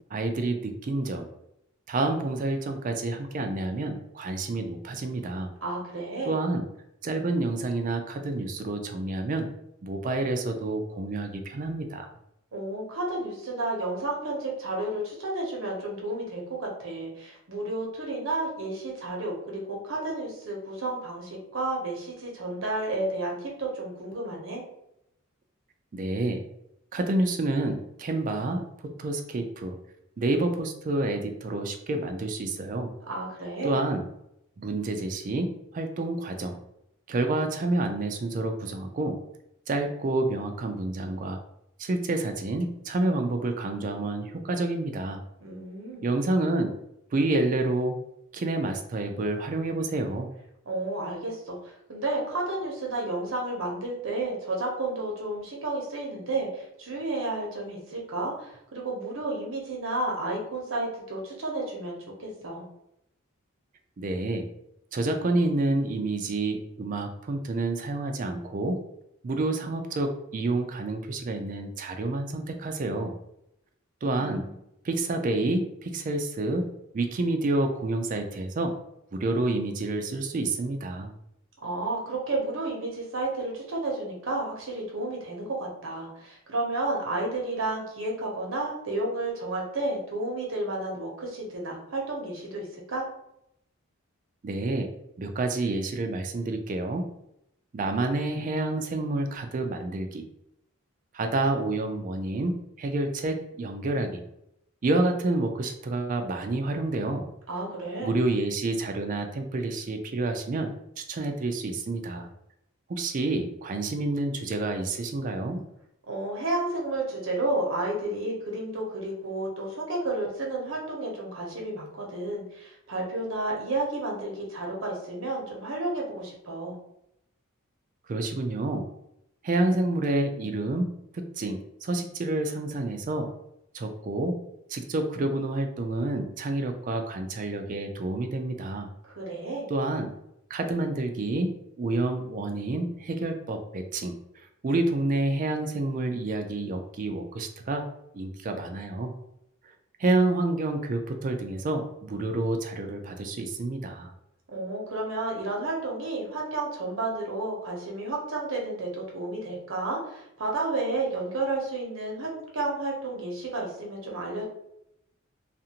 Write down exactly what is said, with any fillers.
아이들이 느낀 점, 다음 봉사 일정까지 함께 안내하면 관심이 높아집니다. 아, 그래? 또한 짧은 영상이나 카드 뉴스로 정리하면 모바일에서도 공유하기 편합니다. 어, 카드 뉴스나 영상 편집 자료를 추천해주면 좀 도움이 될 것 같아. 무료 툴이나 예시 자료, 그리고 카드 뉴스 구성 방식과 메시지 전달에 대한 팁도 좀 궁금하네. 네, 카드 뉴스는 캔바, 포토스케이프, 네이버 포스트 에디터로 쉽게 만들 수 있어요. 아, 그래? 또한 문제 제시, 활동 과정, 결과 참여 안내 순서로 구성하고 짧고 명확한 문장과 실제 사진, 참여 방법을 강조하면 효과적입니다. 음. 영상은 브이엘엘로 키네마스터 앱을 활용해 보세요. 어, 알겠어. 근데 카드 뉴스나 영상을 만들 때 저작권도 좀 신경이 쓰이는데 주의해야 할 점이 있을까? 그리고 무료 이미지나 아이콘 사이트도 추천해주면 좋겠어. 네, 저작권이 있는 이미지, 음악, 폰트는 사용하지 않고 무료 상업적 이용 가능 표시가 있는 자료만 선택하세요. 또한 픽사베이, 픽셀스, 위키미디어 공용 사이트에서 무료로 이미지를 쓸 수 있습니다. 아, 그렇게 무료 이미지 사이트를 추천해주니까 확실히 도움이 되는 것 같다. 그러면 아이들이랑 기획하거나 내용을 정할 때 도움이 될 만한 워크시트나 활동 예시도 있을까? 네, 몇 가지 예시를 말씀드릴게요. 나만의 해양 생물 카드 만들기, 바다 오염 원인, 해결책 연결하기. 이와 같은 워크시트가 많이 활용되어 아, 그래? 무료 예시 자료나 템플릿이 필요하시면 추천해 드릴 수 있습니다. 혹시 관심 있는 주제가 있으신가요? 어, 해양생물 주제로 아이들이 그림도 그리고 또 소개글을 쓰는 활동에 좀 관심이 많거든. 발표나 이야기 만들기 자료가 있으면 좀 활용해보고 싶어. 그러시군요. 해양생물의 이름, 특징, 서식지를 상상해서 적고 직접 그려보는 활동은 창의력과 관찰력에 도움이 됩니다. 그래? 또한 카드 만들기, 오염 원인, 해결법 매칭, 우리 동네 해양생물 이야기 엮기 워크시트가 인기가 많아요. 해양환경 교육 포털 등에서 무료로 자료를 받을 수 있습니다. 어, 그러면 이런 활동이 환경 전반으로 관심이 확장되는 데도 도움이 될까? 바다 외에 연결할 수 있는 환경 활동 예시가 있으면 좀 알려.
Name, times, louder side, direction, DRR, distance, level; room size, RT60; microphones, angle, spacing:
voice 1, 0.1-1.3 1.9-5.5 6.3-6.6 7.0-9.5 9.8-12.1 25.9-26.4 26.9-29.7 30.2-32.9 33.6-34.1 34.6-36.5 37.1-39.2 39.7-41.4 41.8-45.2 46.0-46.7 47.1-48.0 48.3-50.3 64.0-64.5 64.9-68.8 69.2-73.1 74.0-74.5 74.8-76.7 76.9-78.7 79.1-81.2 94.4-94.9 95.2-97.0 97.7-100.3 101.1-104.2 104.8-107.2 108.0-112.3 112.9-115.6 128.1-128.9 129.4-133.3 133.7-134.4 134.7-138.9 139.7-140.1 140.5-147.8 148.1-149.1 150.0-154.1, right 2 dB, 40° right, 5 dB, 0.3 m, -28 dB
voice 2, 5.6-6.3 12.5-24.6 33.1-33.7 45.4-46.0 50.7-62.6 74.2-74.5 81.6-93.0 107.5-108.1 116.1-126.8 139.0-139.6 154.5-164.4, right 2 dB, 70° right, -1 dB, 0.8 m, -31 dB
2.5 x 2.4 x 2.8 m, 0.80 s
head